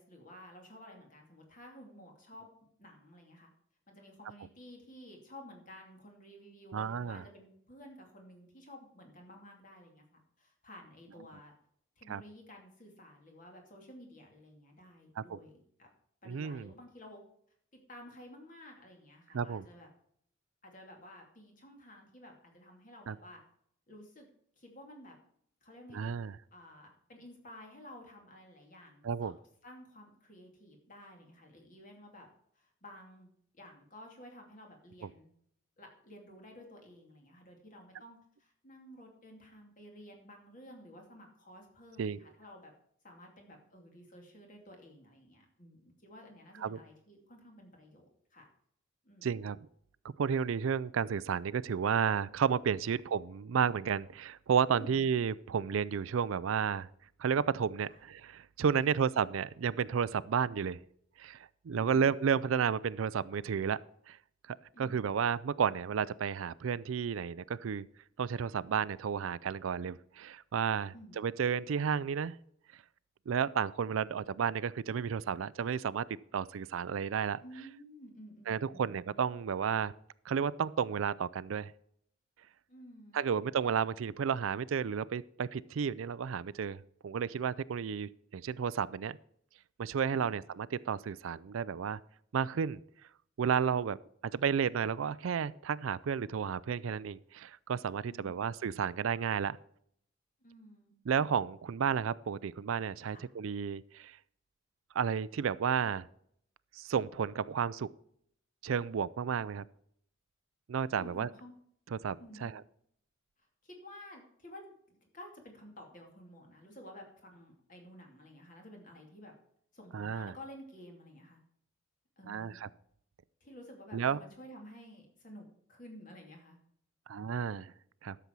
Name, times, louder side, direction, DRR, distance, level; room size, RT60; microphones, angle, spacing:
voice 1, 0.0-2.5 2.8-3.5 3.9-11.5 12.0-15.9 16.2-17.2 17.9-19.9 20.6-23.4 23.9-24.3 24.6-25.2 25.6-26.2 26.5-29.3 29.6-32.3 32.5-35.3 35.8-42.7 43.0-48.1 48.3-48.5 49.0-49.3 52.8-53.0 54.7-55.1 57.9-58.0 58.8-59.0 61.7-62.1 64.7-65.1 70.9-71.3 77.4-79.0 82.7-83.2 90.1-90.4 98.0-98.4 100.4-100.9 103.1-103.2 110.9-111.5 112.2-112.5 113.6-119.3 119.7-121.4 122.2-122.6 123.4-126.6, equal, 40° left, 2 dB, 2.6 m, -53 dB
voice 2, 6.7-7.2 12.1-12.2 15.2-15.4 16.3-16.7 19.3-19.6 23.1-23.2 25.9-26.4 29.0-29.3 42.0-42.2 46.6-46.8 49.2-49.6 50.2-56.9 57.2-60.8 61.2-61.4 61.6-63.8 64.1-64.2 64.5-67.9 68.2-72.3 73.3-76.1 76.3-77.4 78.5-79.9 80.3-81.7 83.1-89.2 89.8-92.0 92.3-92.8 93.4-94.0 94.2-99.6 101.1-104.2 104.9-106.1 106.8-107.9 108.6-109.6 110.7-111.3 111.9-112.6 119.9-120.3 122.3-122.7 123.9-124.2 127.1-127.7 128.0-128.2, right 7 dB, 85° right, 19 dB, 0.4 m, -32 dB
12.0 x 7.0 x 4.6 m, 0.68 s
head